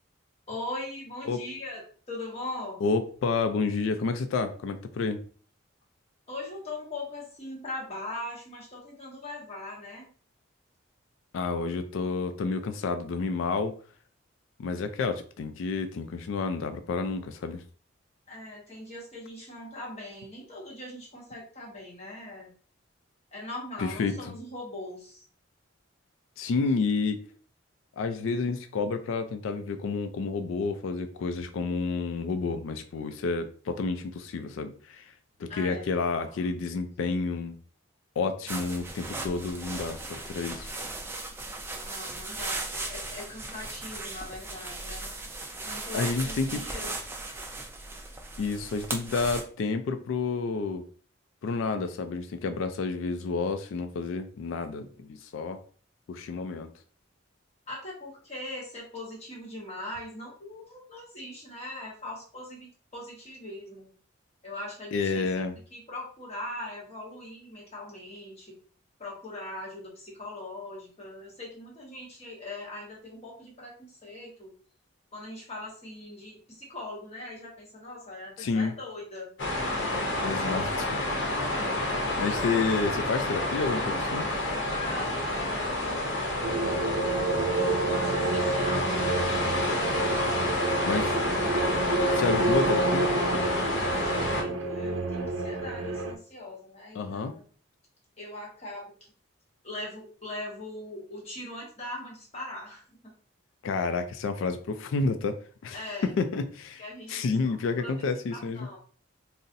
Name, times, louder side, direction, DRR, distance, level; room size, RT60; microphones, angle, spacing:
voice 1, 0.5-2.8 6.3-10.1 18.3-22.5 23.3-25.2 35.5-35.9 36.2-36.4 41.8-45.1 45.6-46.9 57.7-63.9 64.4-65.3 65.7-68.6 69.0-74.5 75.1-79.3 84.7-87.0 87.8-89.5 90.2-91.4 93.7-97.4 98.2-98.9 99.6-103.1 105.7-106.1 106.8-107.5 107.8-107.9 108.3-108.8, left 2 dB, 30° left, -3 dB, 1.0 m, -40 dB
voice 2, 2.8-5.2 11.3-13.7 14.6-17.6 23.8-24.2 26.4-27.2 28.0-35.1 35.4-37.6 38.2-40.7 45.9-46.6 48.4-50.8 51.4-55.6 56.1-56.7 64.9-65.6 78.4-78.7 80.2-81.3 82.2-84.3 90.8-91.2 92.1-93.1 96.9-97.3 103.6-106.8 107.1-108.7, left 4 dB, 75° left, 8 dB, 0.3 m, -30 dB
sound 1, 38.5-49.4, right 2 dB, 10° right, 0.3 m, -37 dB
sound 2, 79.4-94.4, left 1 dB, 60° left, 0.8 m, -29 dB
sound 3, 86.4-96.1, right 2 dB, 75° right, 0.5 m, -29 dB
3.8 x 2.0 x 2.6 m, 0.42 s
head